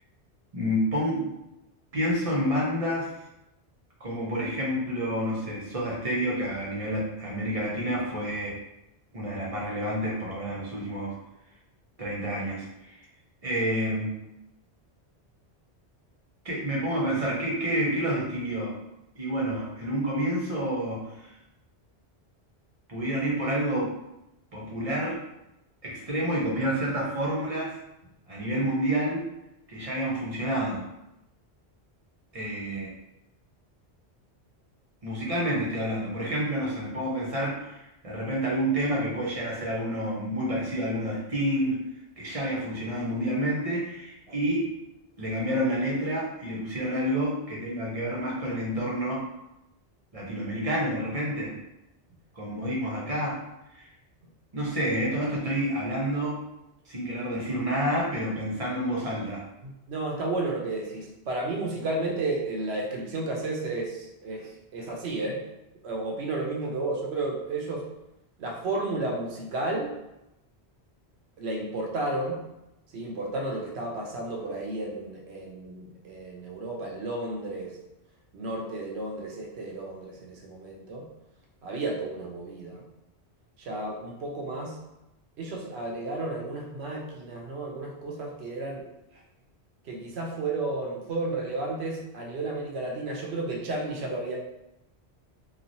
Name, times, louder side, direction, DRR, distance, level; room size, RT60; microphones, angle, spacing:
voice 1, 0.5-1.4 1.9-3.1 4.0-8.6 9.1-11.1 12.0-13.0 13.4-14.2 16.4-18.8 19.2-21.3 22.9-23.9 24.5-25.2 25.8-27.8 28.3-29.3 29.7-30.8 32.3-32.9 35.0-41.8 42.2-44.7 45.2-49.2 50.1-51.5 52.3-53.4 53.7-53.8 54.5-56.4 56.9-59.4, equal, 35° right, -4 dB, 0.8 m, -29 dB
voice 2, 59.6-65.4 65.8-67.9 68.4-70.0 71.4-72.4 72.9-77.8 78.3-81.1 81.6-82.8 83.6-84.8 85.4-88.9 89.8-94.4, right 2 dB, 75° right, -1 dB, 0.9 m, -32 dB
3.0 x 2.4 x 2.6 m, 0.89 s
omnidirectional pair, 1.1 m